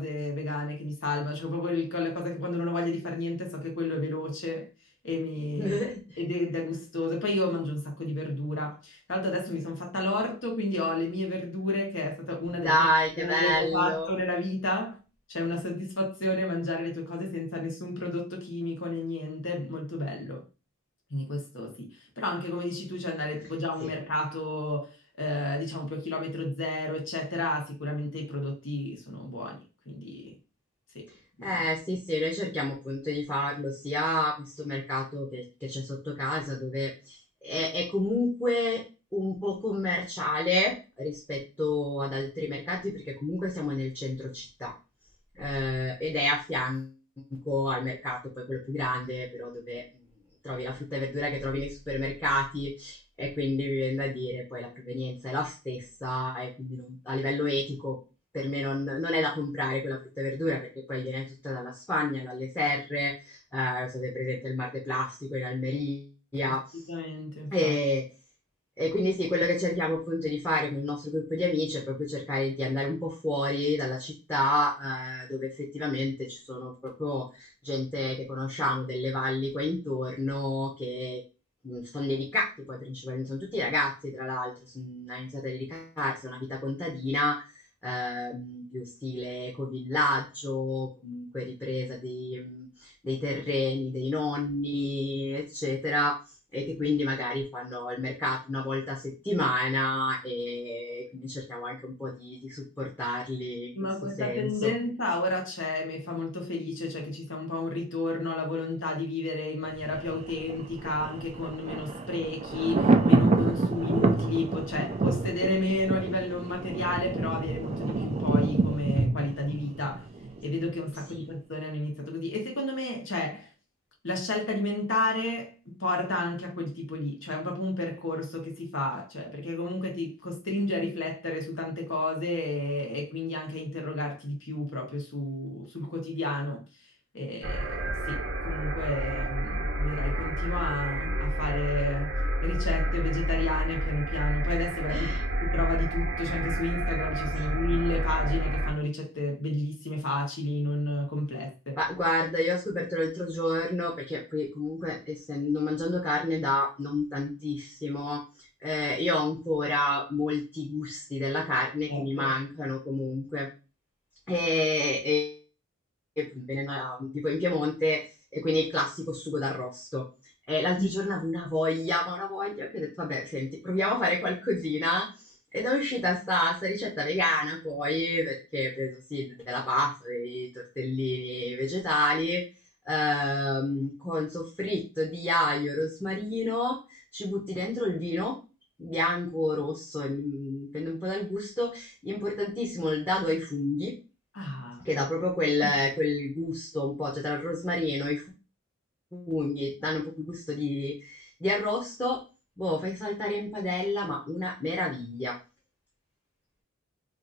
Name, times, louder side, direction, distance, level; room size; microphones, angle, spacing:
voice 1, 0.0-4.7 5.0-5.8 6.2-12.7 13.2-15.0 15.3-20.4 21.1-24.9 25.2-30.3 30.9-31.1 31.4-31.5 66.5-66.6 66.9-67.7 103.7-120.0 120.4-123.5 124.0-136.6 137.1-142.1 142.4-145.1 145.4-151.8 161.9-162.3 170.8-170.9 194.3-195.1 195.6-195.7, left 2 dB, 75° left, 1.2 m, -31 dB
voice 2, 5.6-6.0 12.5-14.1 23.8-23.9 31.4-38.8 39.1-44.7 45.3-46.9 47.4-49.8 50.4-58.0 58.3-66.8 67.5-68.0 68.8-81.2 81.6-87.4 87.8-96.1 96.5-103.7 104.2-104.7 144.9-145.2 147.4-147.6 151.8-158.2 158.6-163.5 164.3-165.4 166.2-168.1 168.3-170.0 170.5-182.4 182.9-188.3 188.8-193.9 194.8-198.2 199.1-202.2 202.6-205.3, left 2 dB, 10° left, 0.8 m, -30 dB
Thunder, 109.8-120.7 121.0-121.1, right 3 dB, 30° right, 0.3 m, -28 dB
sound 1, 137.4-148.7, equal, 70° right, 0.8 m, -29 dB
2.8 x 2.5 x 3.9 m
head